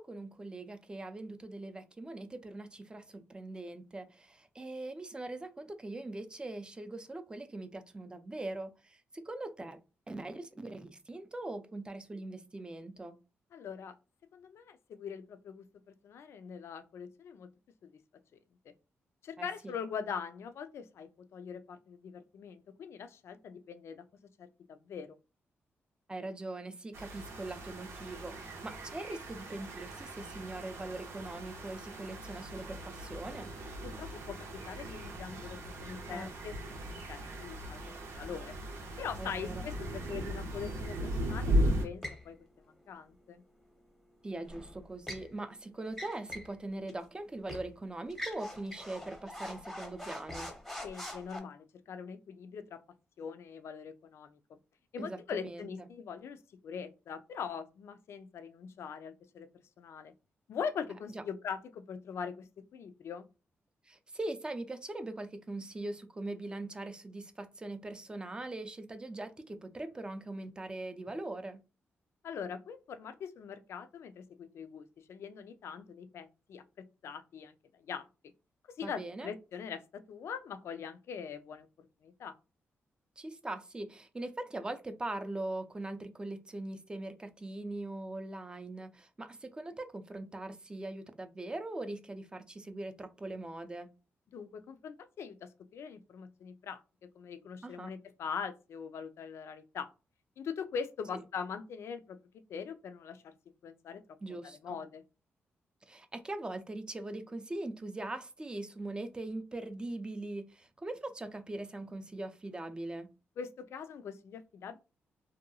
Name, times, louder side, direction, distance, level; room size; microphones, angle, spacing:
voice 1, 0.0-9.8 10.1-13.2 19.4-19.8 26.1-33.5 36.1-36.3 39.2-39.7 44.2-50.5 55.0-55.9 61.1-61.2 63.9-71.6 78.8-79.3 83.2-93.9 97.6-97.9 104.2-104.8 105.9-113.1, right 2 dB, 20° right, 0.4 m, -41 dB
voice 2, 13.5-13.9 14.3-17.5 17.8-17.9 19.2-24.0 24.4-25.2 33.8-36.6 37.1-38.5 39.0-42.4 42.9-43.4 50.8-52.8 53.2-54.6 54.9-59.5 59.8-60.1 60.5-63.3 72.2-78.1 78.7-81.7 82.0-82.3 94.3-96.8 97.2-99.9 100.4-102.2 102.5-103.3 103.6-104.0 104.4-105.0 113.4-114.8, left 6 dB, 70° left, 0.3 m, -42 dB
sound 1, 26.9-41.8, equal, 80° right, 0.7 m, -37 dB
sound 2, 42.0-42.3 44.5-45.3 45.9-46.5 46.9-47.0 47.5-47.7 48.1-51.4, left 1 dB, ahead, 0.8 m, -43 dB
2.7 x 2.2 x 2.6 m
cardioid pair, 90°, 5 cm